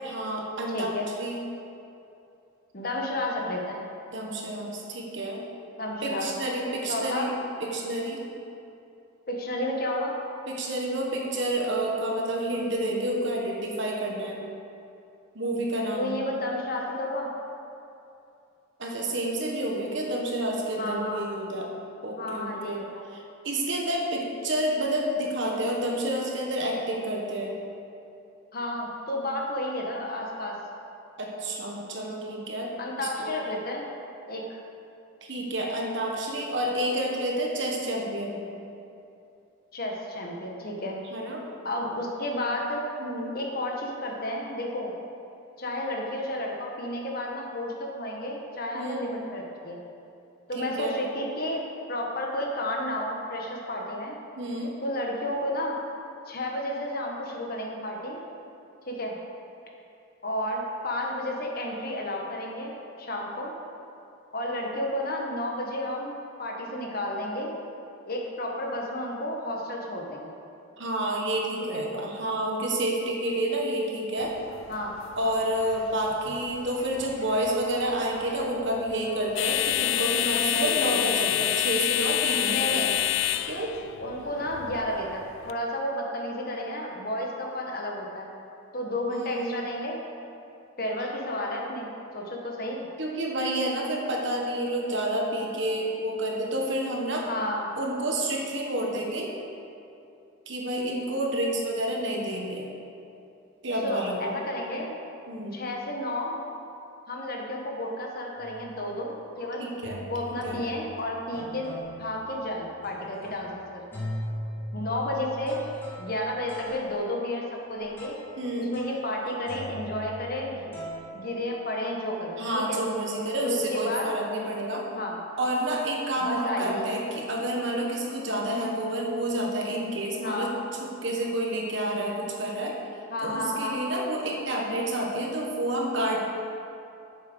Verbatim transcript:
हाँ, ठीक है। अनडाउटली। दमशराज रख लेते हैं। दमशराज ठीक है। दमशराज हो गया। पिक्शनरी चौथा। पिक्शनरी पिक्शनरी पिक्शनरी में क्या होगा? पिक्शनरी में वो पिक्चर का मतलब हिंट देके उनको आइडेंटिफाई करना है, मूवी का तो नाम। ये वो दमशराज का तो हुआ। अच्छा, सेम से नहीं हो गया क्या? दमशराज के हाँ अंदर भी यही हाँ होता है? हाँ ओके हाँ, ओके। यही होता है। इसके अंदर पिक्चर मतलब दिखाते हैं और दमशराज के अंदर एक्टिंग करते हैं। हाँ तो बात वही है ना, आसपास। अच्छा चलो ठीक है। अंताक्षरी रख लेते हैं एक। ठीक है, अंताक्षरी, और एक रख लेते हैं चेस चैंपियन। चेस चैंपियन ठीक है। है ना? अब उसके बाद हम्म। एक और चीज करते हैं, देखो। चाहे लड़की हो चाहे लड़का हो, पीने के बाद ना होश तो खोएंगे, चाहे हमने हम्म। लिमिट में रखी है। तो मैं ठीक है। सोच रही थी कि प्रॉपर कोई कांड ना हो फ्रेशर्स पार्टी में। हम्म। तो लड़कियों को ना छह बजे से शाम को शुरू करेंगे पार्टी। ठीक है। और पाँच बजे से एंट्री अलाउ करेंगे शाम को। और लड़कियों को ना नौ बजे हम पार्टी से निकाल देंगे। एक प्रॉपर बस में उनको हॉस्टल छोड़ देंगे। हाँ ये ठीक ठीक है। रहेगा, हाँ उनकी सेफ्टी के लिए ना ये ठीक है। हाँ और अ, बाकी तो फिर जो बॉयज वगैरह आएंगे ना उनका भी यही करते हैं, उनको भी हॉस्टल नौ बजे तक, छः से नौ तीन नहीं घंटे नहीं, क्यों? उनको ना ग्यारह बजे तक थोड़ा सा वो बदतमीजी करेंगे ना, बॉयज का फन अलग होता है। तो दो घंटा एक्स्ट्रा हम्म। देंगे। फेयरवेल की सवाल है अपनी, सोचो तो सही। क्योंकि वही है ना, फिर पता नहीं ये लोग ज्यादा पी के वो कर दे तो फिर हम ना हाँ उनको स्ट्रिक्टली बोल देंगे कि भाई इनको ड्रिंक्स वगैरह नहीं देंगे, क्लब सुनो वालों को। ऐसा करेंगे। हम्म। छह से नौ हम लड़कियों को वोडका सर्व करेंगे, दो दो केवल। ठीक है वो अपना ठीक है। पिए और पी के खा के जाएं, पार्टी करके डांस वांस करके। नौ बजे से ग्यारह बजे तक में दो दो बियर सबको देंगे। हम्म। उसमें ये पार्टी करें, एंजॉय करें, घि- गिरे पड़े जो करें, हाँ ठीक है। जो मर्जी करे, फिर उससे उसके कोई बाद फर्क नहीं पड़ेगा। हाँ और ना एक काम बस हम आएगी। करते हैं कि अगर मान लो किसी को ज्यादा हैंगओवर हो जाता है, इन केस मान लो हाँ छुपके से कोई लेके आ रहा है कुछ कर रहा है, हाँ तो हाँ उसके हाँ लिए ना वो एक टैबलेट्स आती है तो वो हम गार्ड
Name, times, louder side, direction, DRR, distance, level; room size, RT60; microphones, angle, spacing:
voice 1, 0.0-0.9 1.1-1.4 4.1-5.4 6.0-7.3 7.6-8.2 10.5-14.5 15.3-16.2 18.8-21.7 22.0-22.8 23.1-27.6 31.2-33.4 35.2-38.5 41.1-41.4 43.0-43.3 48.7-49.1 50.5-51.0 54.4-54.7 70.8-74.4 75.2-82.8 83.4-83.8 89.1-89.6 93.0-97.3 97.8-99.3 100.5-102.7 103.6-104.4 105.3-105.6 109.6-110.1 110.4-110.6 118.4-118.8 122.4-124.8 125.4-130.5 130.8-132.8 133.2-136.2, right 1 dB, 55° right, -1 dB, 1.5 m, -29 dB
voice 2, 0.7-1.1 2.7-3.8 5.8-6.3 6.9-7.3 9.3-10.1 16.0-17.3 20.7-21.2 22.2-22.8 28.5-30.6 32.8-33.8 34.3-34.6 39.7-41.0 41.6-42.9 43.3-44.9 45.6-49.8 50.5-51.6 51.9-54.1 54.8-55.8 56.3-58.2 58.9-59.1 60.2-62.7 63.0-63.5 64.3-67.5 68.0-70.3 71.7-71.8 74.7-74.9 80.3-81.0 82.5-83.0 84.0-88.3 88.7-90.0 90.8-91.9 92.1-92.9 97.2-97.7 103.8-104.9 105.5-106.4 107.1-109.7 110.1-111.7 112.0-114.0 114.7-115.6 116.0-118.2 118.6-120.7 121.1-122.8 123.4-124.1 124.9-125.2 126.2-126.9 130.2-130.5 133.1-133.8, left 1 dB, 45° left, 0 dB, 1.4 m, -31 dB
sound 1, 74.2-85.5, left 13 dB, 65° left, 0.3 m, -29 dB
sound 2, 108.4-108.7 109.4-109.5 109.8-110.9 111.3-113.6 113.9-120.4 120.7-122.1, equal, 10° left, 2.3 m, -40 dB
8.7 x 7.5 x 6.2 m, 2.7 s
head